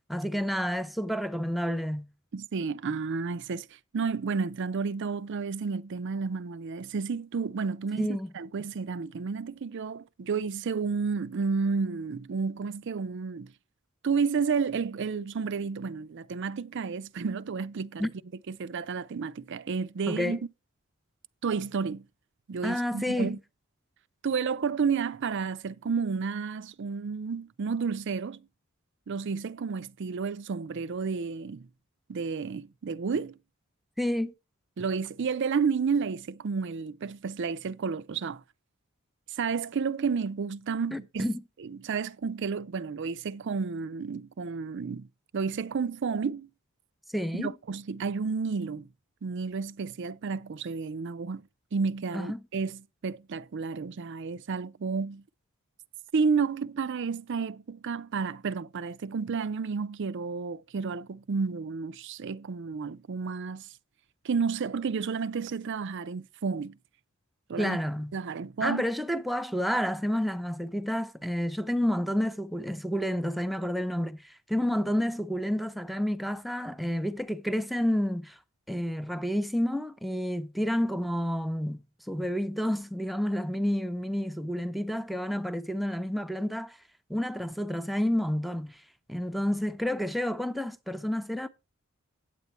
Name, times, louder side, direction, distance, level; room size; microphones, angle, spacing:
voice 1, 0.1-2.1 8.0-8.3 18.0-18.1 20.1-20.4 22.6-23.4 34.0-34.3 40.9-41.3 47.1-47.5 52.1-52.4 67.5-68.1 68.6-78.4 78.7-86.8 87.1-88.8 89.1-91.5, equal, ahead, 0.6 m, -30 dB
voice 2, 2.3-13.5 14.0-18.1 18.5-20.4 21.4-22.1 22.5-23.4 24.2-28.5 29.1-31.7 32.1-33.4 34.8-38.4 39.3-41.3 41.6-45.1 45.3-46.5 47.4-48.9 49.2-51.4 51.7-55.2 56.1-63.7 64.2-66.8 67.5-67.8 68.1-68.8, right 5 dB, 55° right, 0.5 m, -31 dB
8.9 x 8.2 x 4.2 m
head